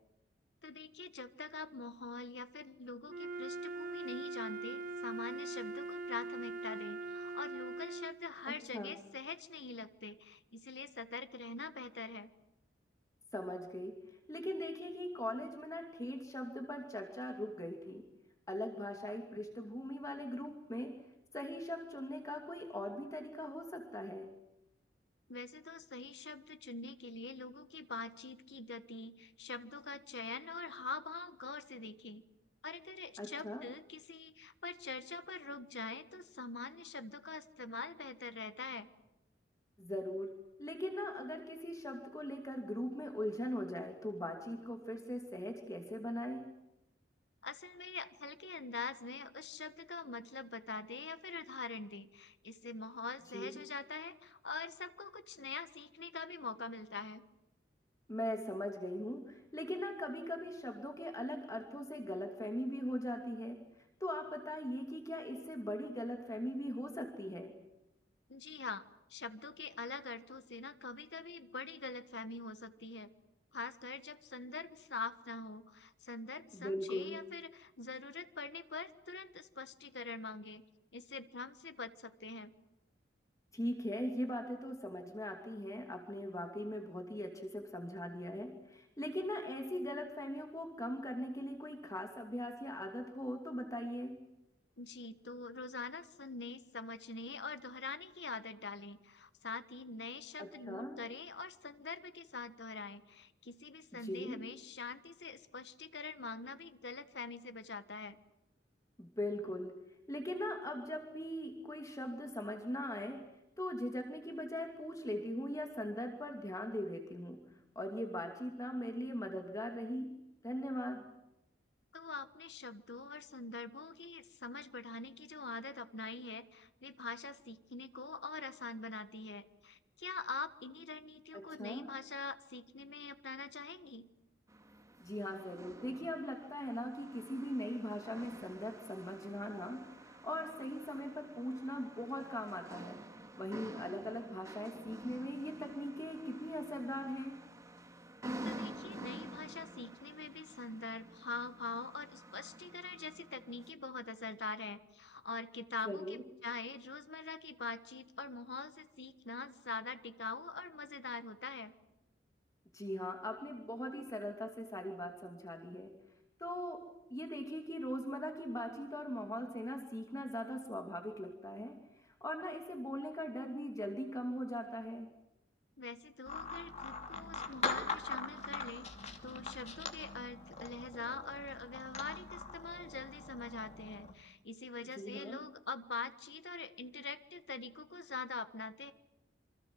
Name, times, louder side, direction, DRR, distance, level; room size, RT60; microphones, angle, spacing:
voice 1, 0.6-12.3 25.3-32.3 32.6-38.9 47.4-57.2 68.3-68.8 69.1-73.1 73.5-80.6 80.9-82.5 94.8-108.2 121.9-134.1 148.4-161.8 175.8-178.9 179.2-188.9, left 4 dB, 75° left, 12 dB, 1.4 m, -44 dB
Wind instrument woodwind instrument, 3.1-8.2, right 3 dB, 50° right, 1.7 m, -42 dB
voice 2, 8.5-9.0 13.3-13.9 14.3-18.0 18.5-20.9 21.3-24.3 33.2-33.7 39.8-40.3 40.6-46.4 53.3-53.5 58.1-63.6 64.0-67.5 76.5-77.2 83.5-94.2 100.4-100.9 104.0-104.4 109.0-109.7 110.1-113.2 113.6-117.4 117.8-120.1 120.4-121.0 131.3-131.9 135.0-143.0 143.4-147.4 155.9-156.2 162.7-165.9 166.4-166.8 167.1-175.1 185.0-185.4, left 1 dB, 20° left, 4 dB, 2.5 m, -40 dB
sound 1, 134.5-153.7, right 1 dB, 20° right, 2.2 m, -50 dB
sound 2, 176.3-184.1, left 4 dB, 40° left, 2.6 m, -42 dB
28.0 x 25.0 x 7.7 m, 0.90 s
head